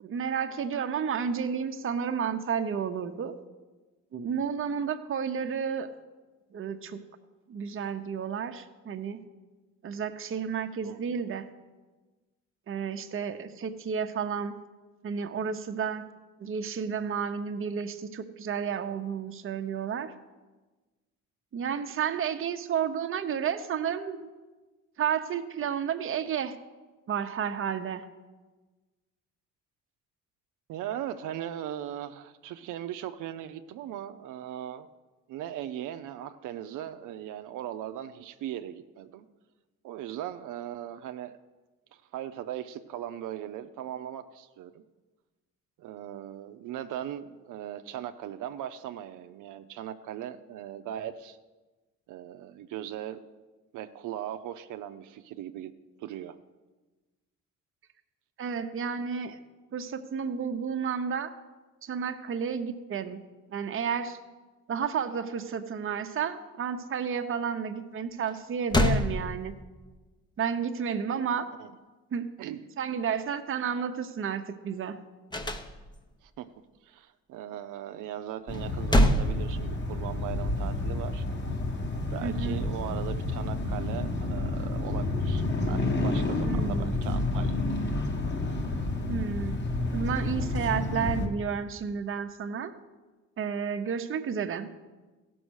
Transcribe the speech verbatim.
merak ediyorum ama önceliğim sanırım Antalya olurdu. Muğla'nın da koyları e, çok güzel diyorlar. Hani özellikle şehir merkezi değil de e, işte Fethiye falan, hani orası da yeşil ve mavinin birleştiği çok güzel yer olduğunu söylüyorlar. Yani sen de Ege'yi sorduğuna göre sanırım tatil planında bir Ege var herhalde. Ya evet hani e, Türkiye'nin birçok yerine gittim ama e, ne Ege'ye ne Akdeniz'e e, yani oralardan hiçbir yere gitmedim. O yüzden e, hani haritada eksik kalan bölgeleri tamamlamak istiyorum. E, Neden e, Çanakkale'den başlamayayım? Yani Çanakkale e, gayet e, göze ve kulağa hoş gelen bir fikir gibi duruyor. Evet, yani fırsatını bulduğun anda Çanakkale'ye git derim. Yani eğer daha fazla fırsatın varsa Antalya'ya falan da gitmeni tavsiye ederim yani. Ben gitmedim ama sen gidersen sen anlatırsın artık bize. Ee, Yani zaten yakın zamanda biliyorsun bir Kurban Bayramı tatili var. Hı hı. Belki o arada bir Çanakkale e, olabilir. Belki başka zamanda belki Antalya. Hmm. O zaman iyi seyahatler diliyorum şimdiden sana. Ee, görüşmek üzere.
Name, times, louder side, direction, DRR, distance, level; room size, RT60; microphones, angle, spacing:
voice 1, 0.0-3.3 4.1-5.9 6.5-7.0 7.5-9.2 9.8-11.5 12.7-14.6 15.0-16.0 16.4-20.1 21.5-24.3 25.0-26.5 27.1-28.0 58.4-59.4 59.7-61.3 61.8-63.2 63.5-64.2 64.7-69.5 70.4-71.5 72.1-72.3 72.8-75.0 82.2-82.6 86.4-86.9 89.1-89.6 89.9-92.7 93.4-94.7, right 7 dB, 45° right, 6 dB, 0.8 m, -31 dB
voice 2, 10.8-11.3 30.7-34.9 35.3-39.3 39.8-41.4 41.9-44.8 45.8-51.4 52.1-53.2 53.7-55.7 56.0-56.4 71.6-71.7 72.4-72.6 76.2-76.5 76.8-81.2 82.1-87.7, right 11 dB, 85° right, 9 dB, 0.6 m, -39 dB
sound 1, 68.3-68.4 68.7-69.8 75.3-76.2 78.5-80.1, left 1 dB, 15° left, 0.9 m, -25 dB
sound 2, 78.5-91.3, left 2 dB, 35° left, 1.5 m, -30 dB
15.5 x 6.2 x 6.3 m, 1.2 s
cardioid pair, 90°, 30 cm